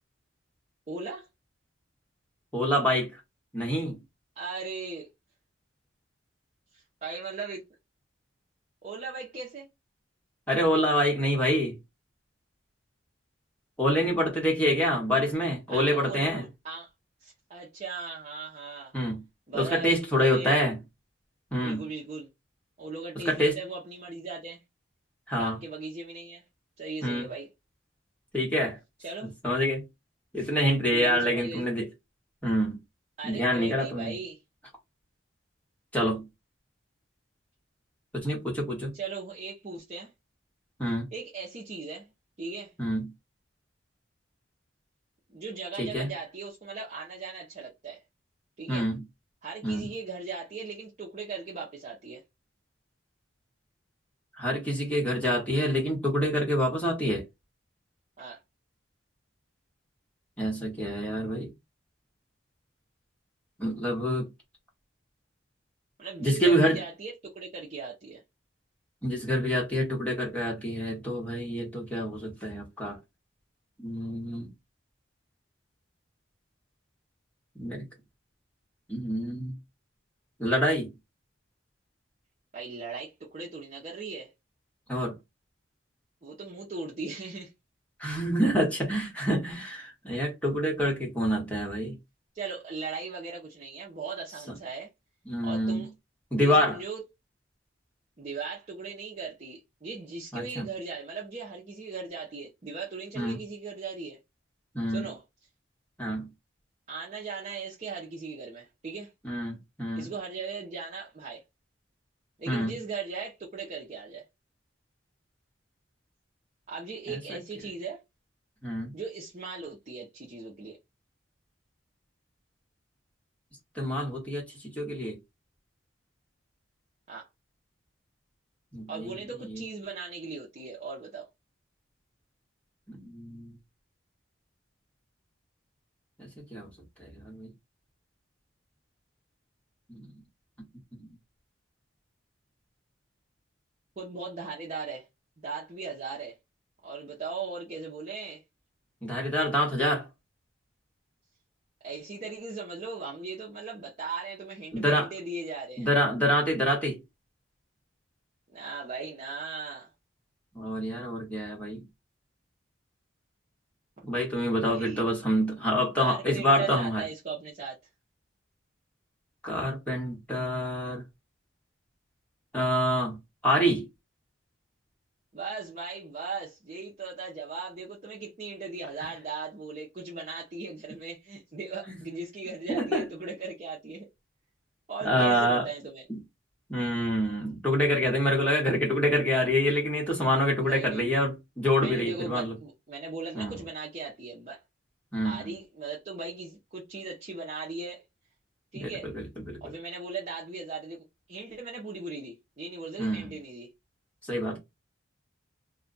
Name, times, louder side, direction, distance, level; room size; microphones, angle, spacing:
voice 1, 0.9-1.3 4.4-5.1 6.7-7.6 8.8-9.7 15.7-16.9 17.2-18.9 19.5-20.6 21.6-22.3 22.8-24.6 25.3-26.4 26.8-27.5 29.0-29.3 30.9-31.7 33.2-34.4 38.9-40.1 41.1-42.1 42.4-42.7 45.3-48.0 48.6-48.9 49.4-52.2 58.2-58.4 66.0-68.2 82.5-84.3 86.2-87.5 92.3-94.9 95.4-95.9 96.3-97.0 98.2-104.2 104.9-105.2 106.9-109.1 110.0-111.4 112.4-114.2 116.7-118.0 118.9-120.8 127.1-127.3 128.9-131.3 144.0-145.1 145.4-146.4 146.8-148.4 151.8-155.9 158.5-159.9 164.0-164.1 164.7-165.0 166.0-167.8 175.3-184.1 184.9-186.0 190.6-191.2 191.8-194.6 195.2-198.0 198.7-199.1 199.6-203.7, right 4 dB, 40° right, 0.7 m, -38 dB
voice 2, 2.5-3.1 3.5-4.0 10.5-11.8 13.8-16.4 18.9-19.2 19.5-20.8 21.5-21.9 23.2-23.5 25.3-25.6 27.0-27.3 28.3-28.8 29.4-29.8 30.3-31.9 32.4-32.8 33.2-34.2 35.9-36.3 38.1-38.9 40.8-41.1 42.8-43.1 45.8-46.1 48.7-49.0 49.6-49.9 54.4-57.2 60.4-61.5 63.6-64.3 66.2-66.8 69.0-73.0 73.8-74.5 77.6-77.8 78.9-79.5 80.4-80.9 84.9-85.1 88.0-92.0 95.3-95.9 96.3-96.8 100.3-100.7 103.1-103.4 104.7-105.1 106.0-106.3 109.2-110.1 112.5-112.8 117.1-117.4 118.6-118.9 123.7-125.2 128.7-129.2 129.5-129.6 132.9-133.5 136.2-136.7 137.0-137.5 139.9-140.1 140.9-141.1 149.0-150.1 154.7-155.1 155.8-157.0 160.5-161.8 164.0-167.0 169.4-171.0 172.5-173.2 173.4-173.8 181.9-182.0 182.7-183.1 185.0-185.6 186.1-186.2 186.7-192.5 193.4-193.5 195.1-195.6 198.7-199.6 203.0-203.3 204.3-204.6, equal, 10° left, 1.1 m, -27 dB
2.4 x 2.2 x 3.9 m
head